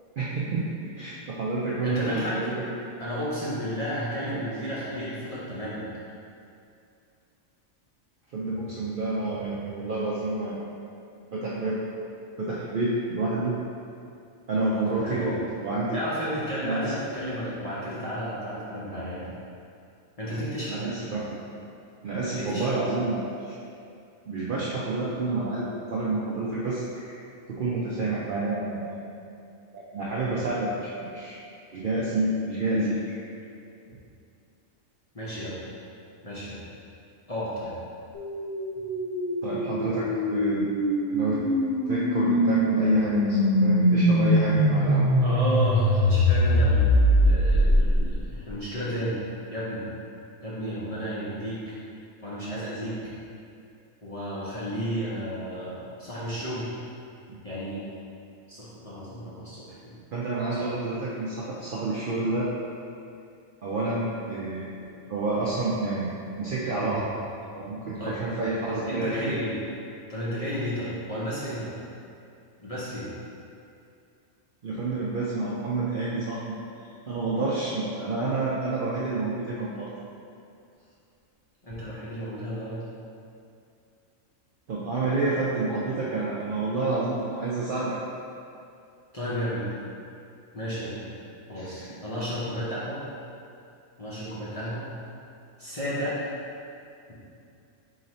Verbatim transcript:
فحضرتك ممكن لكن انا تبقى. خدت ب... انا اقسم بالله هكلم المدير اخليه يرفضك تماما. فندم اقسم بالله ما يعني والله العظيم انا فاتح باب، فاتح البيت لوحده، انا ومراتي و... يا وعندي عم خليه يتكلم، بعد اذنك اتكلم بعد كده، تعالى تعالى اتكلم معايا هنا. انت ليه بتشحت؟ انا اسف يا- انا ليه اسف والله بتشحت؟ العظيم انا مش مش بشحت والله يا فندم، انا عادي طالب من حضرتك بس تكون متسامح معايا يعني. انا انا حابب اساعدك، مش مش مش جاي اسيء، مش جاي اذيك. ماشي يابا، ماشي يابا، اقعد طيب. طيب حضرتك آه، ناوي تاكل تاكل اي حاجه مثلا، فاهم، تشرب اي حاجه مع القهوه. اه مش فاهم انا ال... ال... ال... المشكله فين يا ابني؟ يا ابني ربنا يهديك، وانا مش عايز اذيك و- واخليه آه، صاحب الشغل يعني. استغفر الله العظيم يا رب على الصبح كده. فندم انا عايز اقول لحضرتك ان صاحب صاحب الشغل ده اولا آه، هو اصلا يعني ماسك لي على ظهري، هو ممكن طيب حرفيا في اي طيب لحظه انت كده جاي لي يشيل. ليه؟ طب انت جاي لي ليه؟ طيب هو الباس فين؟ طيب الباس فين؟ يا فندم الباز مع محمد هاني صاحبي، انا ما اقدرش، انا انا انا الوحيد اللي موجود هنا النهارده. انت الوحيد اللي موجود هنا النهارده؟ طب اعمل ايه يا فندم حضرتك، انا انا والله العظيم عايز اساعدك. طيب يا ابني، ماشي يا ابني، خلاص انا هشرب كوبايه قهوه، انا هشرب كوبايه قهوه ساده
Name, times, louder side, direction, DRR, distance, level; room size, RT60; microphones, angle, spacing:
voice 1, 0.2-2.7 8.3-10.6 11.3-11.8 12.4-13.5 14.5-15.3 15.6-16.0 16.6-16.9 20.7-21.4 22.0-23.5 24.3-27.1 27.5-29.0 29.7-31.4 31.7-33.0 39.4-40.7 41.1-41.4 41.9-45.1 57.3-57.4 60.1-62.5 63.6-64.7 65.1-66.1 66.4-67.1 67.5-69.3 74.6-76.5 77.1-79.9 84.7-87.9 91.6-91.9, right 2 dB, 60° right, -7 dB, 0.5 m, -29 dB
voice 2, 1.8-2.4 3.0-5.9 14.6-15.4 15.9-19.2 20.2-20.8 22.2-22.7 35.1-35.6 36.2-36.6 37.3-37.7 45.2-49.2 49.5-49.9 50.4-51.7 52.2-53.0 54.0-56.8 57.4-57.8 58.5-59.9 60.5-60.7 68.0-68.2 68.7-69.6 70.1-71.8 72.6-73.1 81.6-82.9 89.1-89.7 90.5-91.0 91.5-93.0 94.0-94.8 95.6-96.2, equal, 35° left, -10 dB, 0.6 m, -32 dB
sound 1, 38.1-48.2, equal, 65° left, 1.1 m, -22 dB
3.9 x 2.6 x 4.2 m, 2.5 s
omnidirectional pair, 1.4 m